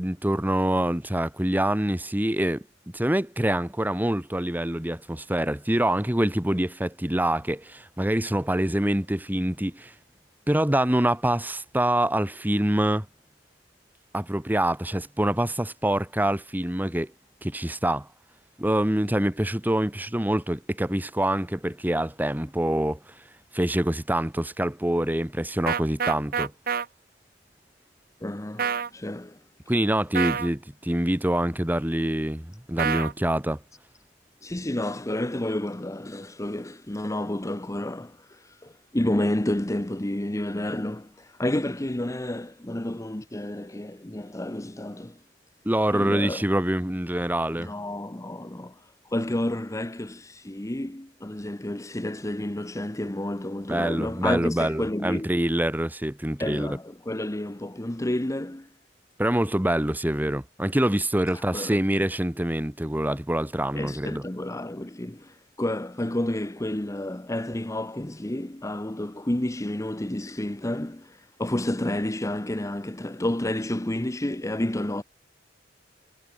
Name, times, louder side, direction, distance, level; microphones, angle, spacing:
voice 1, 0.0-2.6 2.9-9.9 10.5-13.0 14.1-17.1 17.4-18.1 18.6-23.0 23.5-26.5 29.7-33.6 45.6-47.7 53.7-56.8 59.2-64.2, right 1 dB, 10° right, 1.4 m, -25 dB
sound 1, 25.7-26.8 28.6-28.9 30.1-30.5 32.8-33.1, right 6 dB, 55° right, 0.8 m, -26 dB
voice 2, 28.2-29.4 34.4-45.2 45.9-46.4 47.5-55.3 56.4-58.7 61.3-61.8 63.7-75.0, left 1 dB, 15° left, 0.9 m, -30 dB
head